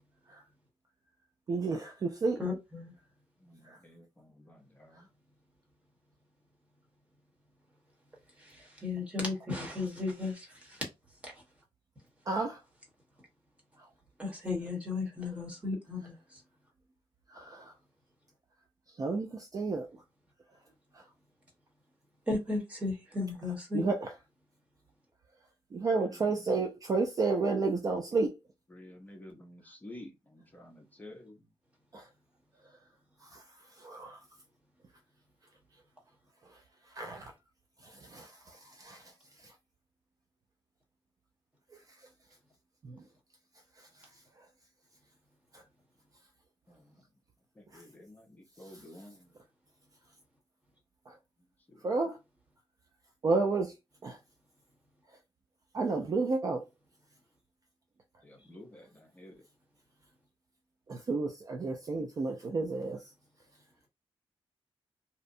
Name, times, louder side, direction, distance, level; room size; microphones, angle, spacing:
voice 1, 1.5-2.4 3.7-3.8 12.3-12.6 17.3-17.7 19.0-19.9 23.7-24.1 25.7-28.4 31.9-32.0 33.3-33.4 33.8-34.2 37.0-37.3 37.8-38.3 38.8-39.0 42.8-43.0 51.1-51.2 51.8-52.2 53.2-53.7 54.0-54.2 55.7-56.6 60.9-63.0, right 3 dB, 35° right, 0.4 m, -31 dB
voice 2, 2.4-2.9 8.5-10.9 11.2-11.3 14.2-16.2 22.3-23.9, left 3 dB, 15° right, 1.0 m, -35 dB
voice 3, 3.4-5.1 26.0-26.5 28.7-31.5 46.7-47.0 47.6-49.3 51.7-51.8 58.2-59.4, left 1 dB, 15° left, 0.6 m, -52 dB
2.7 x 2.1 x 2.5 m
wide cardioid pair, 140°, 10 cm